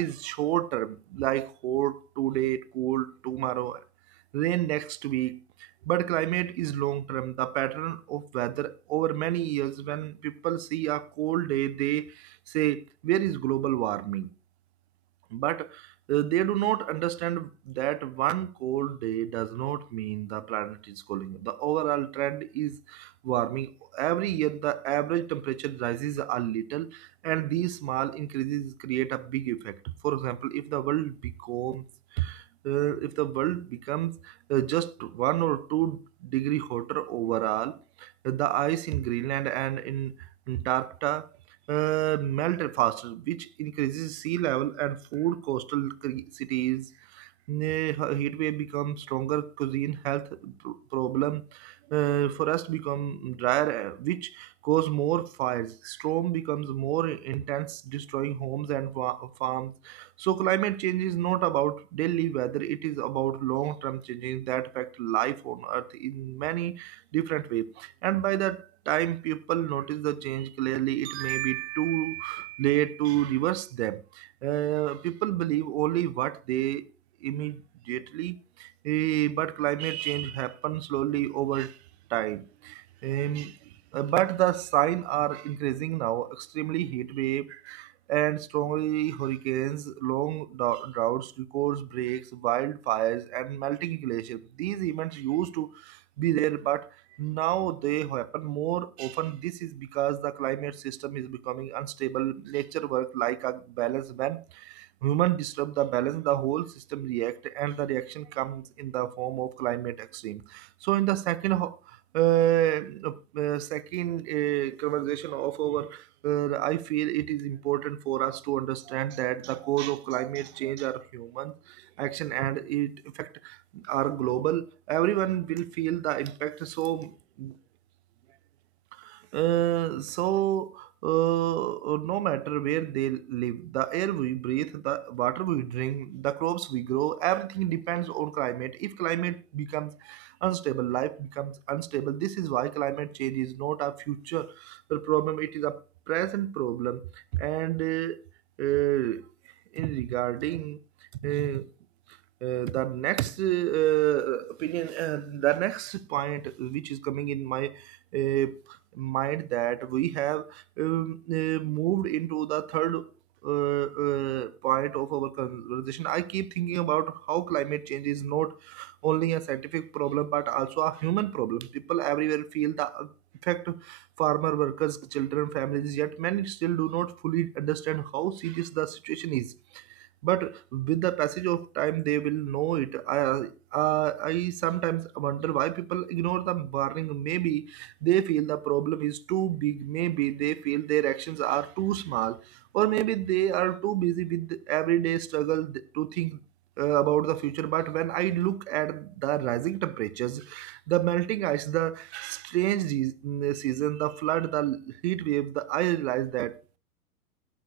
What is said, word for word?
is short term, like hot today, cool tomorrow, rain next week. But climate is long term, the pattern of weather over many years. When people see a cold day, they say, where is global warming? But uh, they do not understand that one cold day does not mean the planet is cooling. The overall trend is warming. Every year, the average temperature rises a little, and these small increases create a big effect. For example, if the world becomes uh, if the world becomes uh, just one or two degree hotter overall, the ice in Greenland and in Antarctica uh, melt faster, which increases sea level and food coastal cre- cities. Uh, heat wave becomes stronger, cuisine health pr- problem. Uh, forests become drier, uh, which cause more fires. Storm becomes more intense, destroying homes and fa- farms. So climate change is not about daily weather; it is about long-term changes that affect life on Earth in many different ways. And by the time people notice the change clearly, it may be too late to reverse them. Uh, people believe only what they immediately, eh, but climate change happens slowly over time. Um, uh, but the signs are increasing now. Extremely heat wave and strongly hurricanes, long dou- droughts, records breaks, wildfires, and melting glaciers. These events used to be there, but now they happen more often. This is because the climate system is becoming unstable. Nature works like a balance. When human disturb the balance, the whole system react, and the reaction comes in the form of climate extreme. So in the second ho- uh, uh, second uh, conversation of our uh, I feel it is important for us to understand that the cause of climate change are human action, and it effect are global. Everyone will feel the impact. So uh, so, uh, no matter where they live, the air we breathe, the water we drink, the crops we grow, everything depends on climate. If climate becomes unstable, life becomes unstable. This is why climate change is not a future problem; it is a present problem. And uh, uh, in regarding uh, uh, the next uh, opinion, uh, the next point which is coming in my uh, mind, that we have um, uh, moved into the third uh, uh, point of our conversation. I keep thinking about how climate change is not only a scientific problem but also a human problem. People everywhere feel the effect. Farmer, workers, children, families, yet many still do not fully understand how serious the situation is. But with the passage of time they will know it. I, uh, I sometimes wonder why people ignore the warning. Maybe they feel the problem is too big, maybe they feel their actions are too small, or maybe they are too busy with the everyday struggle th- to think uh, about the future. But when I look at the rising temperatures, the melting ice, the strange re- season, the flood, the heat wave, the, I realize that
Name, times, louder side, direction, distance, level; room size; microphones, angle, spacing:
voice 1, 0.0-3.8 4.3-14.3 15.3-29.8 30.0-31.8 32.1-40.1 40.5-41.3 41.7-76.8 77.2-81.8 82.1-83.6 83.9-96.9 97.2-127.5 128.9-145.8 146.1-148.2 148.6-149.2 149.7-150.8 151.2-151.7 152.4-163.0 163.4-173.1 173.4-196.4 196.8-206.8, right 14 dB, 45° right, 0.9 m, -29 dB
17.0 x 11.5 x 2.4 m
figure-of-eight pair, 115°, 47 cm